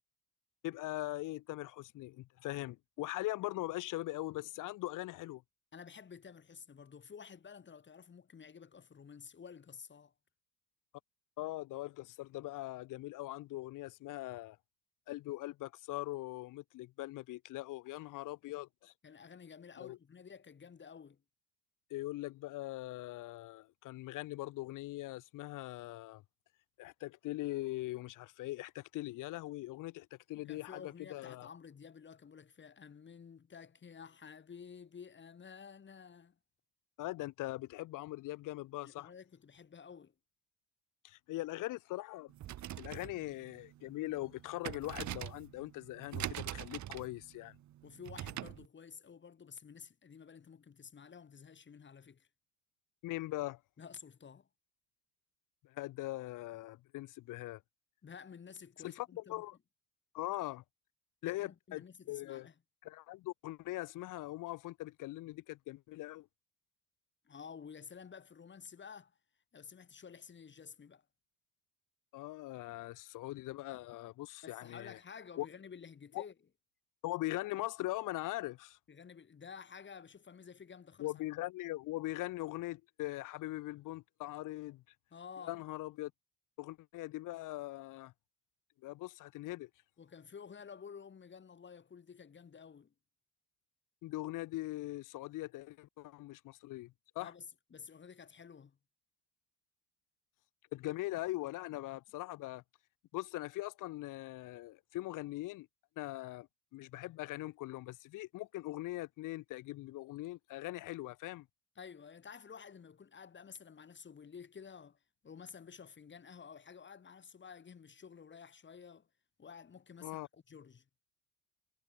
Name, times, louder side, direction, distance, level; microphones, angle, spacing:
voice 1, 0.6-5.4 11.4-14.6 15.1-18.9 19.8-20.0 21.9-26.2 26.8-31.5 37.0-39.1 41.0-42.3 42.8-47.5 53.0-53.6 55.6-57.6 58.8-59.6 60.1-60.6 61.2-62.5 62.8-66.3 72.1-75.0 75.4-75.5 76.1-76.2 77.0-78.8 81.0-84.8 85.5-86.1 86.6-88.1 88.8-89.7 94.0-97.3 100.7-102.6 103.1-105.7 106.0-106.5 106.7-111.5 120.0-120.3, left 17 dB, 75° left, 3.0 m, -41 dB
voice 2, 5.7-10.1 19.0-21.2 30.3-36.4 38.8-40.1 47.8-52.3 53.8-54.5 58.0-59.4 61.2-62.5 67.2-69.2 69.5-71.1 74.4-76.3 78.9-81.1 85.1-85.6 90.0-92.9 97.2-98.8 111.8-119.1 119.4-120.8, left 6 dB, 35° left, 4.3 m, -52 dB
sound 1, 42.3-48.7, right 13 dB, 65° right, 4.9 m, -44 dB
cardioid pair, 95°, 32 cm